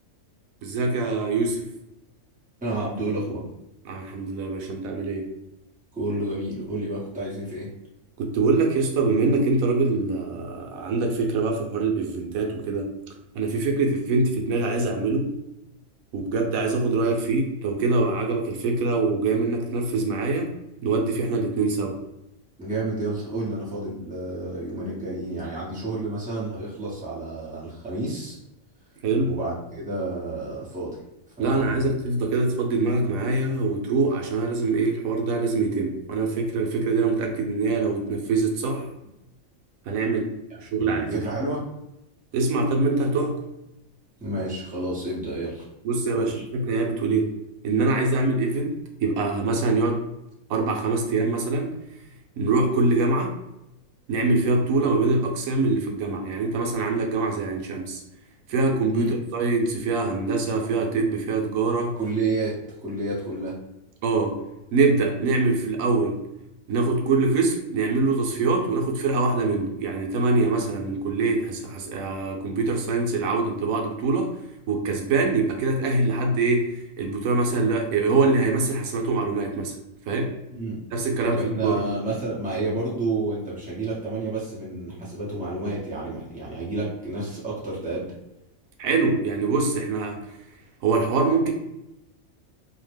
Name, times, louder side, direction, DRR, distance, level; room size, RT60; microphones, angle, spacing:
voice 1, 0.6-1.7 3.8-5.3 8.2-13.0 13.3-15.4 16.1-20.5 20.8-22.0 29.0-29.4 31.4-38.9 39.9-41.3 42.3-43.4 45.8-47.3 47.6-50.1 50.5-51.8 52.4-53.4 54.1-58.0 58.5-62.0 64.0-64.4 64.7-66.2 66.7-74.4 74.7-79.7 80.1-80.3 80.9-81.9 88.8-90.2 90.8-91.5, right 3 dB, 85° right, 2 dB, 1.0 m, -24 dB
voice 2, 2.6-3.5 5.9-7.7 22.6-28.4 29.2-31.0 31.4-31.9 40.8-41.7 44.2-45.6 46.1-46.4 58.9-59.1 62.0-63.6 80.5-80.8 81.2-88.1, right 2 dB, 5° right, -8 dB, 0.7 m, -30 dB
2.8 x 2.0 x 3.3 m, 0.88 s
omnidirectional pair, 1.5 m